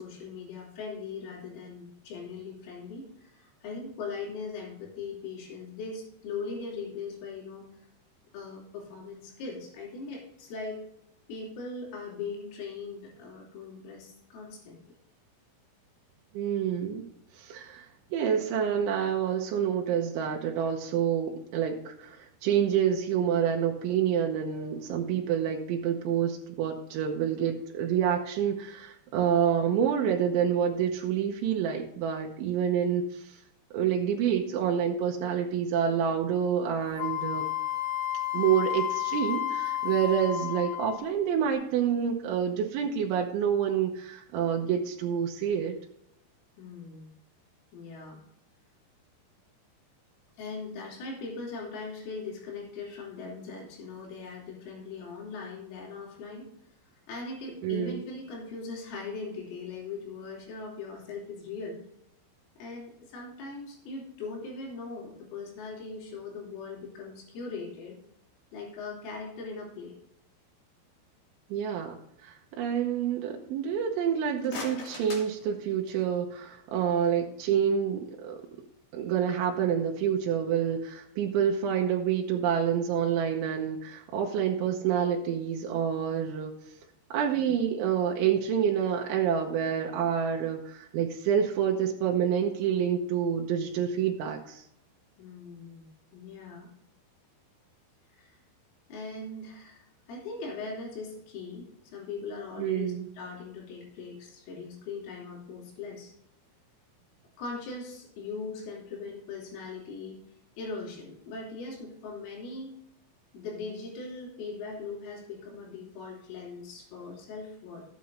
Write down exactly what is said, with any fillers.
social media friendly rather than genuinely friendly. I think politeness, empathy, patience, they slowly get replaced by, you know, uh, performance skills. I think it's like people are being trained uh, to impress constantly. Hmm. Yes, and I also noticed that it also like changes humor and opinion, and some people like people post what uh, will get reaction uh, more rather than what they truly feel like. But even in uh, like debates, online personalities are louder and uh, more extreme, whereas like offline they might think uh, differently, but no one uh, gets to say it. Hmm. Yeah. And that's why people sometimes feel disconnected from themselves. You know, they act differently online than offline. And it e- Hmm. eventually confuses identity, like which version of yourself is real. And sometimes you don't even know the personality you show the world becomes curated, like a character in a play. Yeah. And do you think like this will change the future? Uh, like change uh, gonna happen in the future? Will people find a way to balance online and offline personalities, or are we uh, entering in an era where our uh, like self-worth is permanently linked to digital feedbacks? Hmm. Yeah. And I think awareness is key. Some people are already Hmm. starting to take breaks, reduce screen time, or post less. Conscious use can prevent personality erosion. But yes, for many, the digital feedback loop has become a default lens for self worth.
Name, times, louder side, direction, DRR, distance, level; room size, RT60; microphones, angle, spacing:
voice 1, 0.0-7.6 8.3-10.8 11.3-14.8 40.3-40.4 46.6-47.1 47.7-48.2 50.4-56.5 57.1-61.8 62.6-68.0 68.5-69.9 77.1-77.3 77.6-77.7 87.3-87.5 95.2-96.7 98.1-98.4 98.9-106.1 107.4-110.2 110.6-112.8 113.3-117.9, left 4 dB, 90° left, -2 dB, 5.4 m, -40 dB
voice 2, 16.3-17.0 17.4-33.3 33.7-37.5 38.3-45.7 57.6-58.0 71.5-72.0 72.2-78.4 78.9-86.5 87.1-94.6 102.6-103.1, right 8 dB, 85° right, 1 dB, 3.2 m, -28 dB
Wind instrument woodwind instrument, 37.0-41.1, left 12 dB, 40° left, 4.3 m, -31 dB
Can drop foley, 74.1-76.2, left 2 dB, 60° left, 4.7 m, -42 dB
13.5 x 9.5 x 2.6 m, 0.79 s
omnidirectional pair, 5.6 m